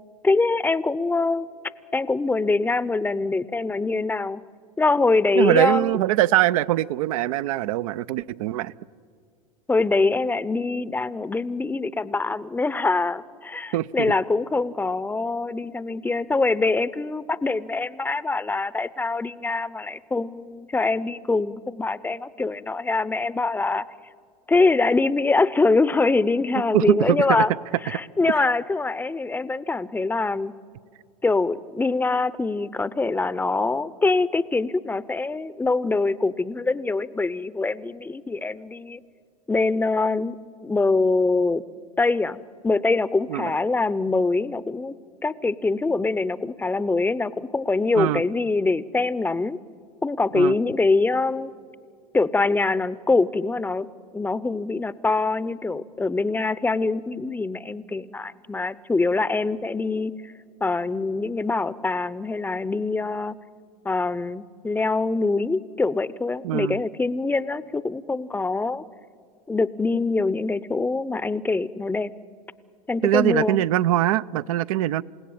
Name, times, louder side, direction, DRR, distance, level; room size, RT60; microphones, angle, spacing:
voice 1, 0.2-1.5 1.9-4.4 4.8-6.0 9.7-23.8 24.5-27.5 27.8-30.5 31.2-39.0 39.5-41.6 42.0-44.9 45.2-49.6 50.0-51.5 52.1-53.9 54.1-60.3 60.6-63.4 63.8-68.8 69.5-72.1 72.9-73.6, left 3 dB, 10° left, 17 dB, 0.7 m, -24 dB
voice 2, 5.4-8.7 13.7-14.1 26.7-27.5 28.4-28.5 43.3-43.5 48.0-48.2 50.3-50.5 66.4-66.8 73.0-75.0, right 15 dB, 65° right, 16 dB, 0.6 m, -22 dB
28.5 x 17.5 x 8.7 m, 2.2 s
hypercardioid pair, 95°, 20 cm